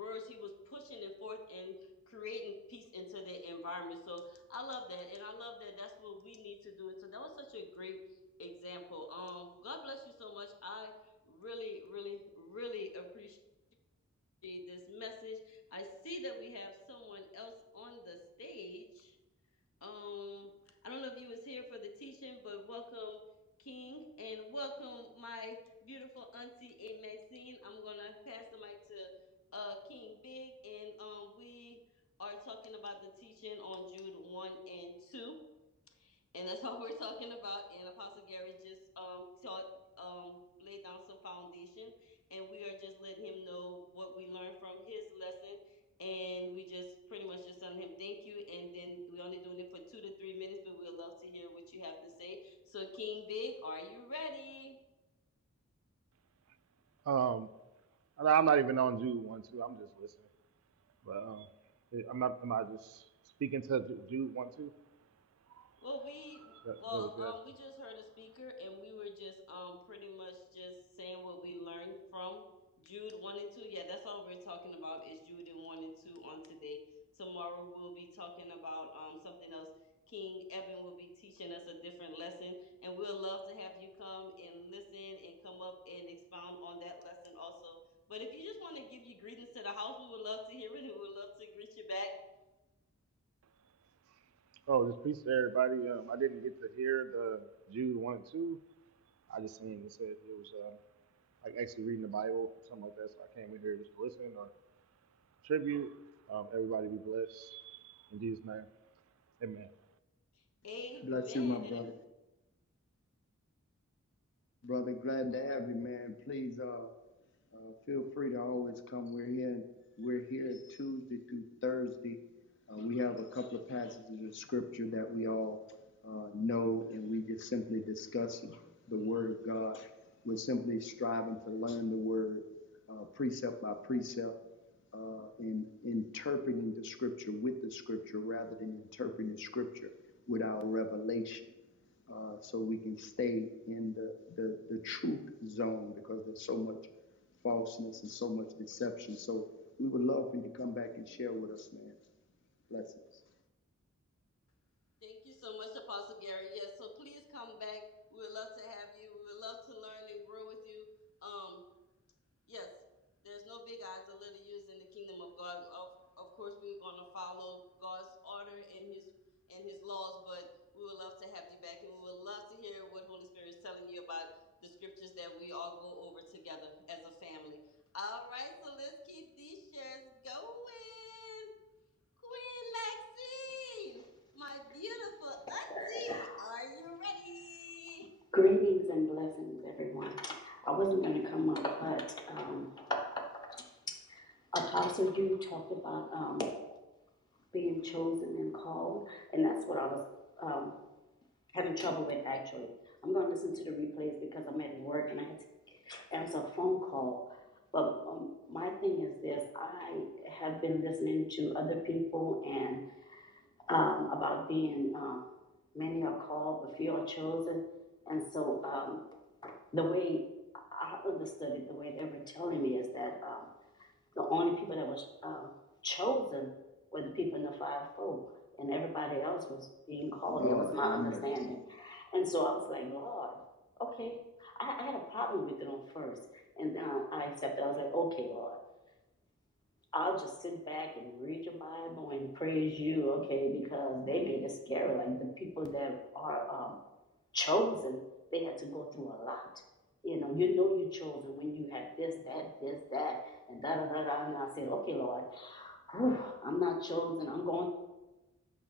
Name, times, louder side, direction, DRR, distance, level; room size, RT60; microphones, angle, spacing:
voice 1, 0.0-1.7 2.1-8.0 8.4-10.9 11.2-13.4 14.4-19.2 19.8-20.5 20.8-23.2 23.6-29.1 29.5-31.8 32.2-35.4 36.0-39.7 40.0-45.6 46.0-54.8 65.8-72.4 72.8-76.8 77.2-79.7 80.1-87.8 88.1-92.1 110.6-111.8 155.0-160.9 161.2-161.6 162.5-162.7 163.2-165.9 166.2-169.1 169.5-170.5 170.7-174.3 174.6-177.6 177.9-181.5 182.2-184.0 184.3-188.1, left 2 dB, 75° left, 6 dB, 1.1 m, -45 dB
voice 2, 57.1-57.5 58.2-60.1 61.1-61.5 61.9-63.0 63.4-64.7 65.5-65.6 66.6-67.3 94.7-98.6 99.3-100.8 101.4-104.5 105.4-105.9 106.3-108.7 109.4-109.7, right 7 dB, 80° right, 15 dB, 0.4 m, -35 dB
voice 3, 111.0-111.9 114.6-116.9 117.5-119.6 120.0-122.2 122.7-125.6 126.0-129.9 130.2-132.4 132.9-134.3 134.9-139.9 140.3-141.4 142.1-146.8 147.4-149.4 149.8-152.0 152.7-152.8 230.3-231.3, left 2 dB, 55° left, 10 dB, 0.6 m, -37 dB
voice 4, 185.7-186.4 188.3-194.2 194.5-196.8 197.5-200.0 200.4-200.8 201.5-202.7 203.0-205.3 205.9-207.4 207.7-212.8 213.1-213.3 213.7-215.2 215.7-217.6 218.1-219.0 219.4-220.2 220.7-223.5 224.2-225.5 225.8-226.5 226.9-228.2 228.6-233.4 233.8-238.6 239.9-246.8 247.3-248.0 248.3-249.5 250.0-257.7, left 1 dB, 20° left, 4 dB, 0.9 m, -35 dB
6.5 x 6.0 x 5.9 m, 1.0 s
head